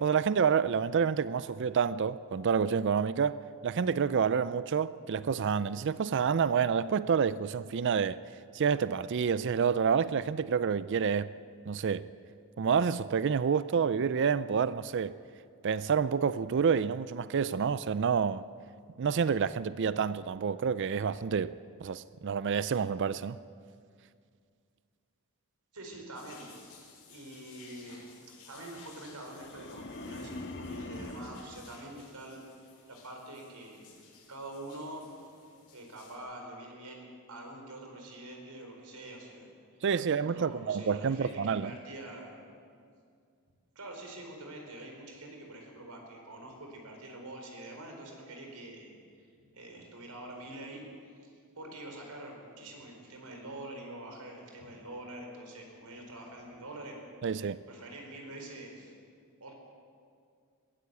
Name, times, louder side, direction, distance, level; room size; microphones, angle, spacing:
voice 1, 0.0-8.2 8.5-11.3 11.7-12.1 12.6-15.2 15.6-18.4 19.0-23.4 39.8-41.7 57.2-57.6, right 6 dB, 55° right, 0.4 m, -28 dB
voice 2, 25.7-28.0 28.5-33.8 34.3-35.1 35.7-39.5 40.0-42.3 43.7-49.3 49.5-50.8 51.6-57.0 57.7-58.9 59.4-59.5, right 1 dB, 90° right, 4.6 m, -45 dB
sound 1, 26.1-36.2, left 5 dB, 90° left, 6.1 m, -57 dB
Monster Growl, 29.4-31.5, left 2 dB, 55° left, 1.7 m, -42 dB
21.5 x 15.0 x 8.1 m
head